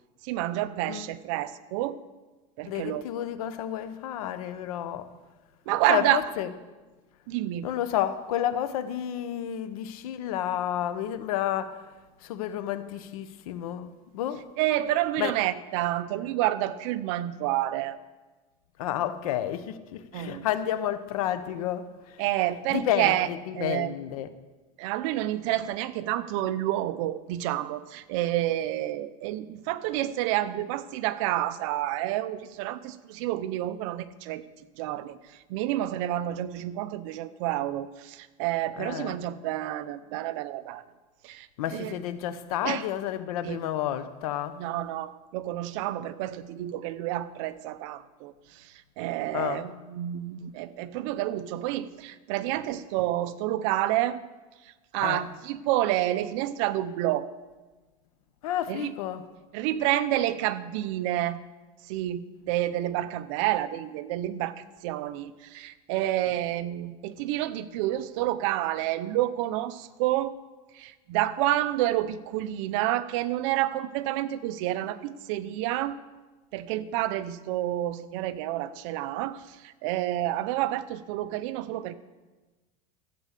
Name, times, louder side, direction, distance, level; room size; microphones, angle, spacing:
voice 1, 0.2-2.0 2.6-3.0 5.7-6.2 7.3-7.7 14.6-18.0 20.1-20.5 22.2-23.3 23.5-23.9 24.8-34.4 34.8-35.2 35.5-40.8 41.2-41.9 42.6-42.8 43.4-43.6 44.6-54.2 54.9-57.3 58.7-58.9 59.5-61.4 61.9-70.3 70.7-76.0 76.5-82.0, right 14 dB, 65° right, 0.7 m, -29 dB
voice 2, 2.7-5.1 5.9-6.5 7.6-11.9 12.2-14.5 15.2-15.3 18.8-22.2 22.7-24.3 38.8-39.2 41.6-44.6 49.3-49.7 55.0-55.3 58.4-59.3, left 11 dB, 85° left, 1.1 m, -31 dB
14.0 x 8.6 x 6.7 m
supercardioid pair, 155°, 18 cm